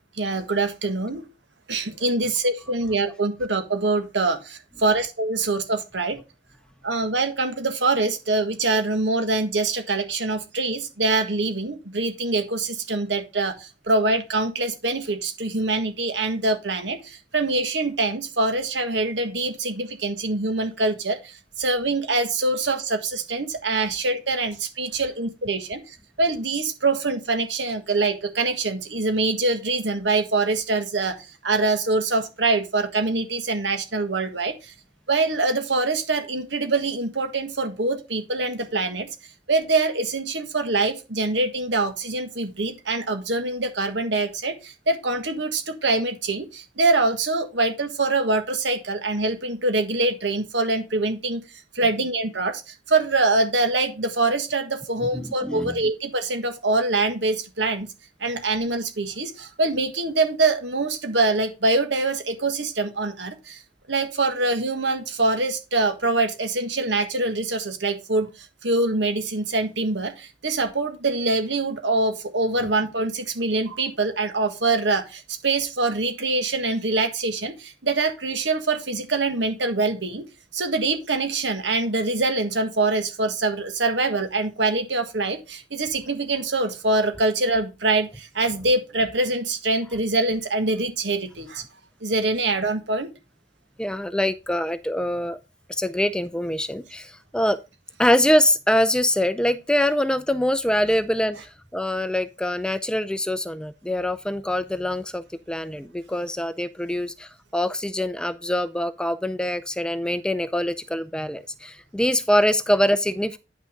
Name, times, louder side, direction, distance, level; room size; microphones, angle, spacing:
voice 1, 0.2-1.2 1.7-6.2 6.8-34.7 35.1-39.1 39.5-51.4 51.7-57.9 58.2-63.6 63.9-80.2 80.5-91.6 92.0-93.1, right 3 dB, 85° right, 1.7 m, -24 dB
voice 2, 55.1-55.8 93.8-95.4 95.8-97.6 98.0-101.4 101.7-113.4, left 1 dB, 5° left, 0.5 m, -24 dB
9.5 x 6.0 x 3.7 m
head